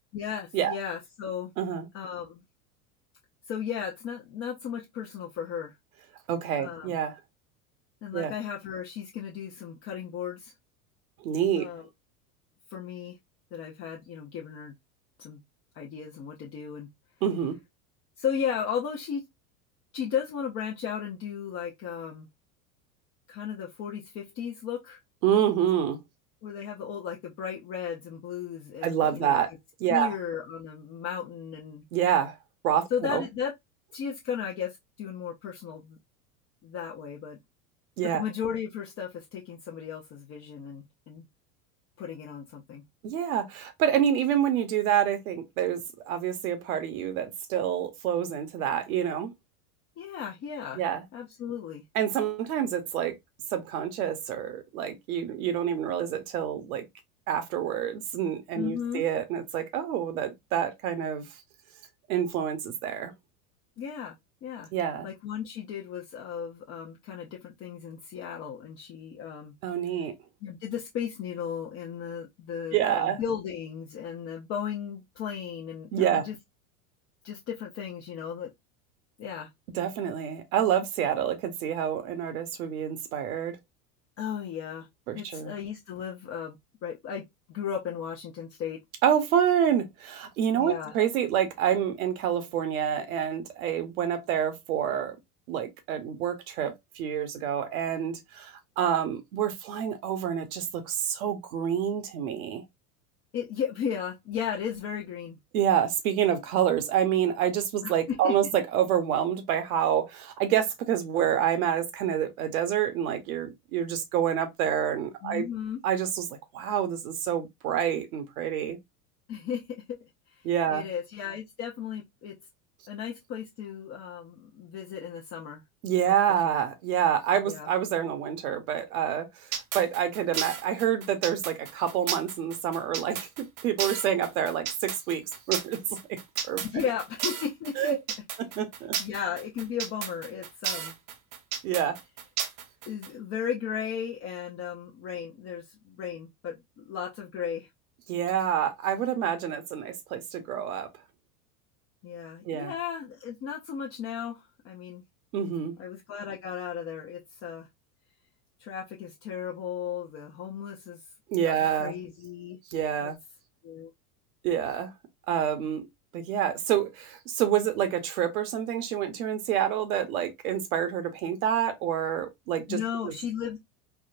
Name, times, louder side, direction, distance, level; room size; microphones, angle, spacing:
voice 1, 0.1-1.5 1.9-2.4 3.5-5.7 6.6-7.0 8.0-10.5 11.6-11.9 12.7-13.2 13.5-14.7 15.2-15.4 15.8-16.9 18.2-19.3 19.9-22.3 23.3-25.0 26.4-29.4 29.9-31.8 32.9-33.5 33.9-36.0 36.6-37.4 38.0-41.2 42.0-42.8 50.0-50.8 51.1-51.8 58.5-59.0 63.8-64.1 64.4-64.7 65.0-69.5 70.4-76.4 77.2-78.5 79.2-79.5 84.2-84.9 85.2-86.6 86.8-88.8 90.5-90.9 103.3-105.4 108.1-108.3 115.2-115.8 119.3-120.0 120.3-122.4 122.9-125.6 126.1-126.6 127.4-127.7 136.6-138.0 139.0-140.9 142.9-147.7 152.0-155.0 155.8-157.7 158.6-161.0 161.4-162.6 163.0-163.1 163.6-163.9 172.7-173.6, left 8 dB, 35° left, 0.6 m, -35 dB
voice 2, 6.3-7.1 8.1-8.3 11.2-11.7 17.2-17.5 25.2-26.0 28.8-29.5 29.8-30.1 31.9-32.3 32.6-33.2 38.0-38.2 43.0-49.3 50.7-51.0 51.9-53.2 53.5-56.9 57.3-61.3 62.1-63.1 64.7-65.1 69.6-70.1 72.7-73.2 75.9-76.3 79.7-83.6 85.1-85.5 89.0-95.2 95.5-102.6 105.5-115.4 115.8-118.8 120.4-120.9 125.8-129.3 129.7-135.8 136.1-136.2 136.5-136.6 137.8-138.0 138.4-138.9 141.6-142.0 148.1-150.9 152.4-152.7 155.3-155.7 161.3-162.0 162.7-163.2 164.4-164.9 165.3-165.9 166.1-172.8 173.0-173.1, right 9 dB, 70° right, 0.9 m, -27 dB
sound 1, 129.5-143.1, right 8 dB, 50° right, 0.7 m, -33 dB
3.6 x 2.0 x 2.4 m
hypercardioid pair, 95°, 45 cm